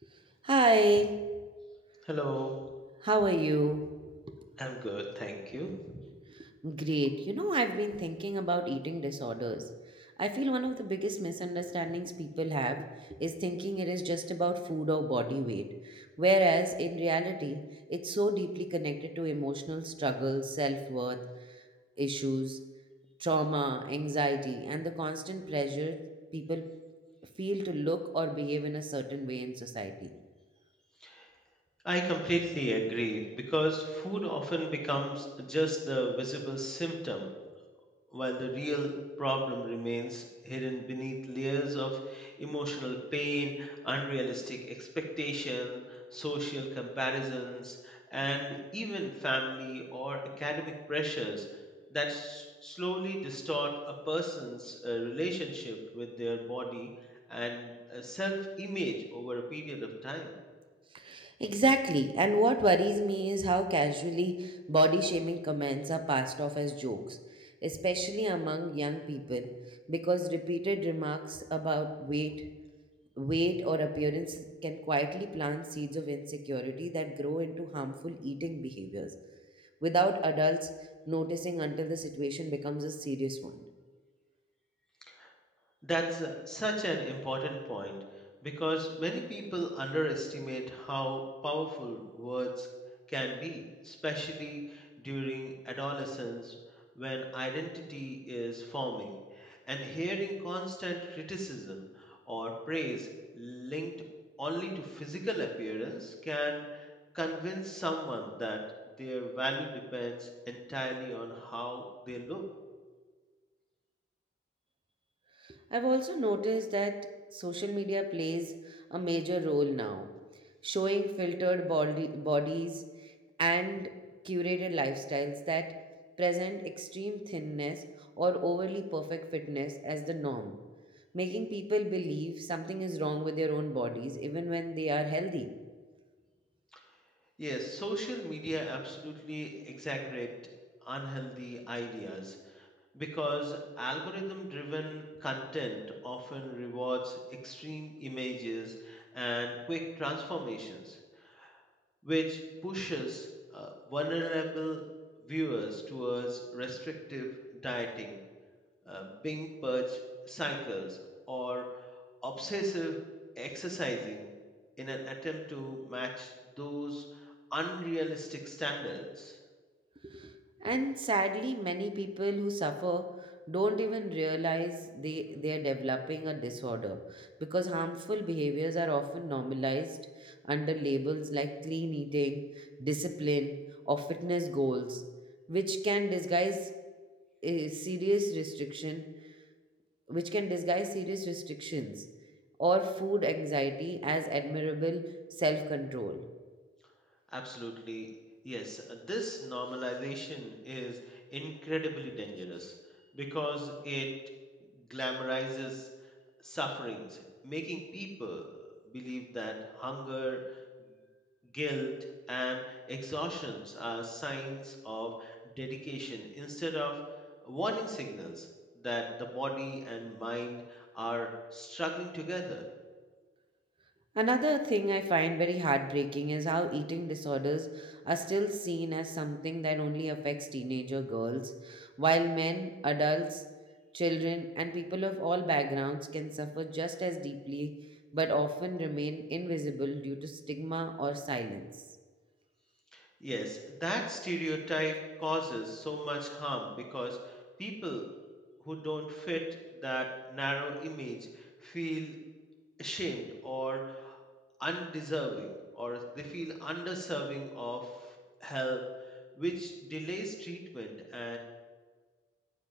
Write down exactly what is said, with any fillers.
Hi, Hello, how are you? I'm good, thank you. Great. You know, I've been thinking about eating disorders. I feel one of the biggest misunderstandings people have is thinking it is just about food or body weight, whereas in reality, it's so deeply connected to emotional struggles, self worth issues, trauma, anxiety, and the constant pressure people feel to look or behave in a certain way in society. I completely agree because food often becomes just the visible symptom while the real problem remains hidden beneath layers of emotional pain, unrealistic expectation, social comparisons, and even family or academic pressures that s- slowly distort a person's uh, relationship with their body and self image over a period of time. Exactly. And what worries me is how casually body shaming comments are passed off as jokes, especially among young people, because repeated remarks about weight, weight or appearance can quietly plant seeds of insecurity that grow into harmful eating behaviors without adults noticing until the situation becomes a serious one. That's uh, such an important point because many people underestimate how powerful words can be, especially during adolescence when identity is forming. And hearing constant criticism or praise linked only to physical appearance can convince someone that their value depends entirely on how they look. I've also noticed that social media plays a major role now, showing filtered body, bodies and curated lifestyles that present extreme thinness or overly perfect fitness as the norm, making people believe something is wrong with their own bodies even when they are healthy. Yes, social media absolutely exaggerate unhealthy ideas because algorithm driven content often rewards extreme images and quick transformations, which pushes uh, vulnerable viewers towards restrictive dieting, uh, binge purge cycles, or obsessive exercising in an attempt to match those unrealistic standards. And sadly, many people who suffer don't even realize they, they are developing a disorder because harmful behaviors are often normalized under labels like clean eating, discipline, or fitness goals, which can disguise a serious restriction, which can disguise serious restrictions or food anxiety as admirable self control. Absolutely, yes. uh, This normalization is incredibly dangerous because it glamorizes sufferings, making people believe that hunger, guilt, and exhaustions are signs of dedication instead of warning signals that the body and mind are struggling together. Another thing I find very heartbreaking is how eating disorders are still seen as something that only affects teenager girls, while men, adults, children, and people of all backgrounds can suffer just as deeply but often remain invisible due to stigma or silence. Yes, that stereotype causes so much harm because people who don't fit that narrow image feel ashamed or undeserving, or they feel underserving of help, which delays treatment and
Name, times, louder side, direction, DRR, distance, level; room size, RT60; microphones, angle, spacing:
voice 1, 0.4-1.1 3.0-4.4 5.7-5.8 6.1-9.7 10.0-17.6 17.9-21.2 21.5-21.6 22.0-22.6 23.2-26.0 26.3-26.6 27.4-30.1 60.9-69.5 69.9-72.4 73.2-79.1 79.8-80.7 81.1-83.6 115.4-117.0 117.3-120.1 120.6-123.1 123.4-123.9 124.2-125.7 126.2-127.8 128.2-130.5 131.1-135.5 170.0-170.3 170.6-183.6 183.9-185.0 185.5-186.7 187.4-189.1 190.1-192.0 192.6-195.0 195.4-196.2 224.1-233.4 233.9-237.7 238.1-241.6, right 1 dB, 30° right, 8 dB, 0.9 m, -31 dB
voice 2, 2.0-2.5 4.6-5.7 31.0-31.3 31.8-37.3 38.1-38.9 39.2-51.5 51.9-56.9 57.3-60.3 85.1-85.3 85.8-88.0 88.4-92.7 93.1-96.5 96.9-103.1 103.3-103.9 104.4-108.6 109.0-112.4 136.7-136.8 137.4-140.3 140.8-142.7 142.9-151.0 151.2-151.6 152.0-154.8 155.2-157.3 157.6-158.2 158.8-160.0 160.2-161.0 161.3-161.6 161.9-163.0 163.4-164.3 164.8-169.4 197.3-198.1 198.4-202.7 203.1-204.1 204.9-205.9 206.4-207.2 207.4-210.6 211.5-211.9 212.3-216.9 217.4-218.5 218.8-222.6 242.9-248.1 248.6-249.4 249.8-252.2 252.8-254.2 254.6-258.8 259.1-261.4, equal, 5° left, 1 dB, 1.4 m, -36 dB
14.5 x 4.9 x 9.3 m, 1.4 s
head